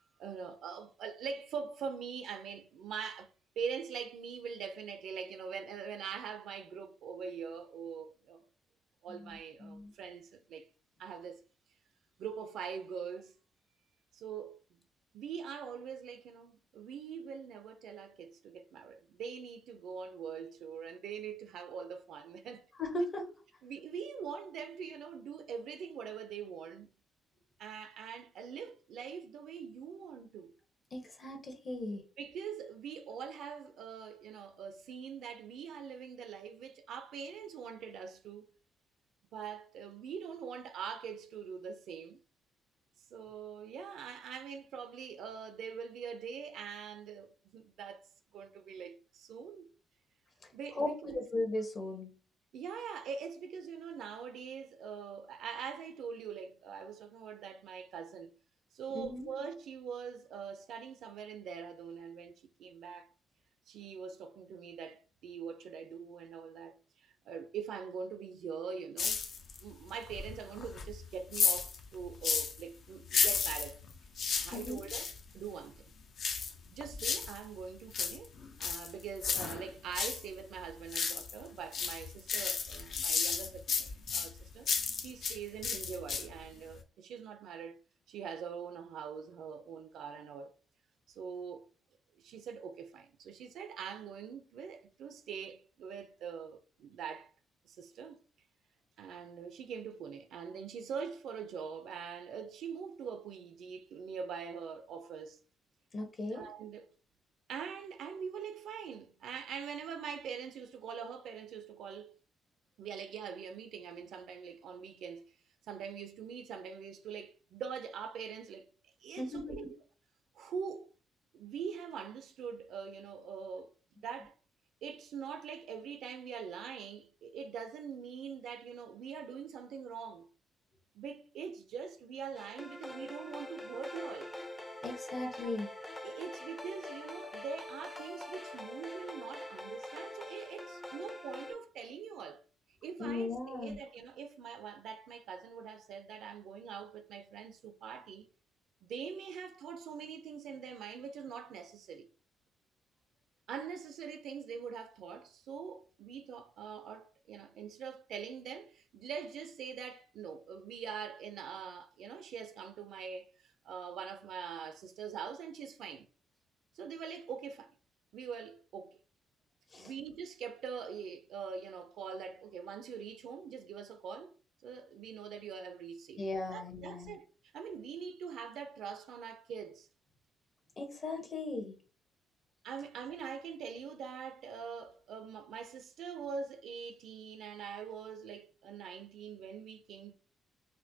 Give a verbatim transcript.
Uh, no, uh, uh, like for for me, I mean, my parents like me will definitely, like, you know, when uh, when I have my group over here, or you know, all my um, friends, like I have this group of five girls. So we are always like, you know, we will never tell our kids to get married. They need to go on world tour and they need to have all the fun. And we we want them to, you know, do everything whatever they want, uh, and live life the way you want to, Exactly. because we all have uh, you know uh, seen that we are living the life which our parents wanted us to, but uh, we don't want our kids to do the same. So yeah, i, I mean, probably uh, there will be a day, and uh, that's going to be like soon. Be- Hopefully, it because will be soon. yeah, yeah, i- it's because, you know, nowadays, uh, a- as I told you, like I was talking about that my cousin. So Mm-hmm. first she was uh, studying somewhere in Dehradun, and when she came back, she was talking to me that, the what should I do and all that. Uh, if I'm going to be here, you know, m- my parents are going to just get me off to uh, like m- get married. I told her, do one thing, just say I'm going to Pune, uh, because uh, like I stay with my husband and daughter, but my sister, uh, my younger sis- uh, sister, she stays in Hinjewadi, and uh, she's not married. She has her own house, her own car, and all. So she said, okay, fine. So she said, I'm going with, to stay with uh, that sister, and she came to Pune, and then she searched for a job, and uh, she moved to a P G nearby her office, Okay. and and and we were like fine. And, and whenever my parents used to call, or her parents used to call, we are like, yeah, we are meeting. I mean, sometime like on weekends, sometime we used to meet, sometime we used to like dodge our parents, like it's okay. Who we have understood, uh, you know uh, that it's not like every time we are lying, it doesn't mean that, you know, we are doing something wrong. Bec- it's just we are lying because we don't want to hurt you all. Exactly. It's because, you know, there are things which you will not understand, so it, it's no point of telling you all. If I say Yeah. that, you know, if my one- that my cousin would have said that I'm going out with my friends to party, they may have thought so many things in their mind which is not necessary. Unnecessary things they would have thought. So we thought, uh, or you know, instead of telling them, let's just say that no, we are in, uh you know, she has come to my uh, one of my sister's house and she's fine. So they were like, okay, fine. We were okay. We just kept a, uh, you know, call that, okay, once you reach home, just give us a call. So we know that you have reached safely. That, Yeah, that's yeah. it. I mean, we need to have that trust on our kids. Exactly. I mean, I mean, I can tell you that uh, um, my sister was eighteen and I was like uh, nineteen when we came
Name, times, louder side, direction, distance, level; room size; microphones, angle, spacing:
voice 1, 0.2-8.5 9.0-10.7 11.0-11.4 12.2-13.3 14.1-14.8 15.1-22.7 23.6-26.9 27.6-30.5 32.2-38.5 39.3-42.2 43.1-48.0 48.3-49.7 50.5-51.2 52.5-58.3 58.7-62.3 62.6-63.1 63.7-66.7 67.3-69.2 69.6-73.8 74.4-75.1 75.3-75.9 76.7-78.3 78.6-84.7 85.0-87.8 88.1-90.5 91.1-91.7 92.2-97.3 97.6-98.2 99.0-105.4 106.3-106.9 107.5-112.2 112.8-115.3 115.7-118.7 119.0-119.7 120.4-120.9 121.3-124.3 124.8-130.3 130.9-134.3 136.0-142.4 142.8-148.3 148.9-152.1 153.5-163.3 163.6-166.1 166.7-167.7 168.1-169.0 169.8-174.3 174.6-176.2 176.5-177.3 177.5-179.9 182.6-190.1, right 6 dB, 75° right, 0.4 m, -43 dB
voice 2, 9.1-9.9 22.8-23.2 30.9-32.0 50.8-52.1 58.9-59.3 74.5-74.8 105.9-106.4 119.2-119.7 134.8-135.7 143.0-143.8 169.7-169.9 176.2-177.2 180.8-181.8, left 2 dB, 40° left, 1.0 m, -37 dB
sound 1, 69.0-69.7 70.1-72.6 73.1-75.2 76.2-77.4 77.7-80.2 80.6-81.4 81.7-85.4 85.6-86.5 86.8-86.9, left 5 dB, 60° left, 0.5 m, -33 dB
sound 2, 132.4-141.5, left 1 dB, 15° left, 0.5 m, -45 dB
4.2 x 2.1 x 2.7 m
cardioid pair, 90°, 0 cm